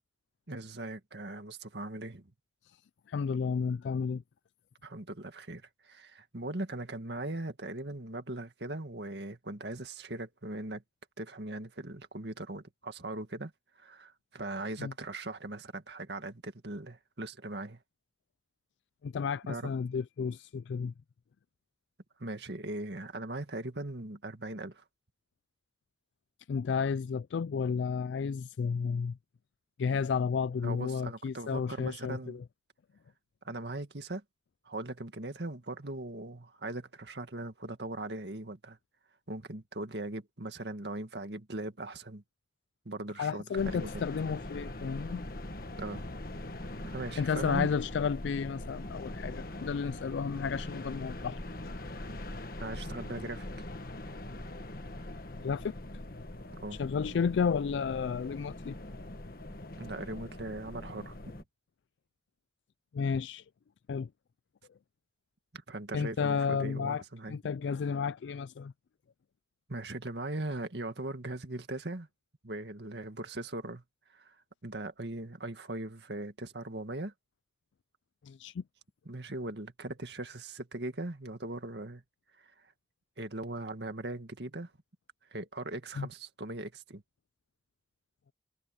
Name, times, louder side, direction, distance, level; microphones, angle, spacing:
voice 1, 0.5-2.3 4.8-10.8 11.2-13.5 13.8-17.8 19.5-19.7 22.2-24.8 30.6-32.4 33.4-34.2 34.7-38.8 39.3-42.2 42.9-44.0 45.8-46.0 46.8-47.7 52.6-53.5 56.6-56.9 59.8-61.4 65.5-67.4 69.7-72.1 72.4-73.8 74.1-74.4 74.6-77.1 79.1-82.0 82.4-82.5 83.2-84.7 85.3-87.0, right 2 dB, 75° right, 2.0 m, -39 dB
voice 2, 3.1-4.2 14.8-14.9 19.0-20.9 26.5-29.2 29.8-32.4 43.2-45.2 47.2-51.4 55.3-55.7 56.8-58.8 62.9-63.4 63.9-64.1 65.9-67.0 67.3-68.7 78.2-78.6 86.0-86.1, left 6 dB, 90° left, 0.4 m, -32 dB
sound 1, 43.6-61.4, left 1 dB, 55° left, 1.6 m, -42 dB
head